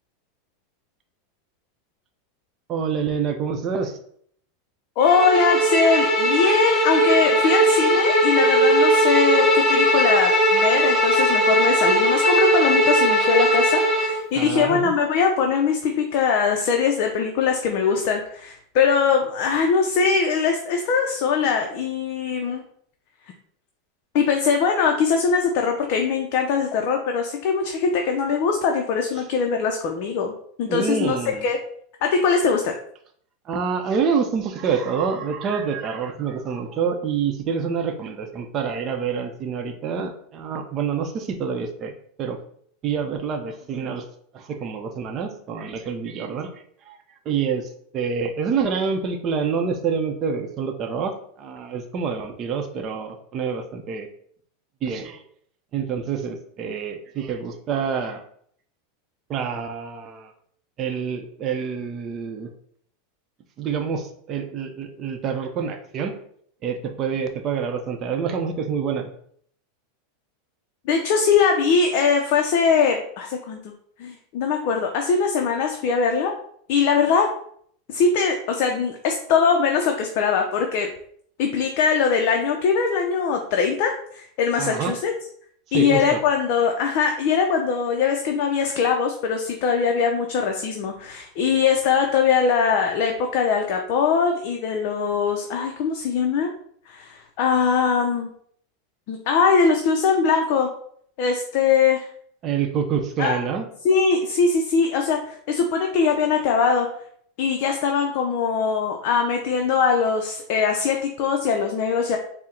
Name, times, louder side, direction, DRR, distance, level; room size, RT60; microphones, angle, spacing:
voice 1, 2.7-4.0 14.3-14.9 30.7-31.5 33.5-42.4 42.8-44.0 44.3-46.5 46.8-47.0 47.2-54.1 54.8-55.2 55.7-58.2 59.3-60.3 60.8-62.5 63.6-66.1 66.6-69.1 84.6-85.0 85.7-86.2 102.4-103.7, right 6 dB, 35° right, 5 dB, 0.6 m, -27 dB
voice 2, 5.0-22.6 24.1-30.3 30.6-31.2 31.4-31.6 32.0-32.7 70.9-73.6 74.0-76.3 76.7-77.3 77.9-80.9 81.4-85.1 85.7-96.5 96.9-98.3 99.1-100.7 101.2-102.1 103.2-103.4 103.8-106.9 107.4-112.2, left 5 dB, 55° left, 3 dB, 0.5 m, -21 dB
Bowed string instrument, 5.0-14.2, equal, 15° left, 1.0 m, -18 dB
4.1 x 2.1 x 3.7 m, 0.64 s
supercardioid pair, 130°, 0 cm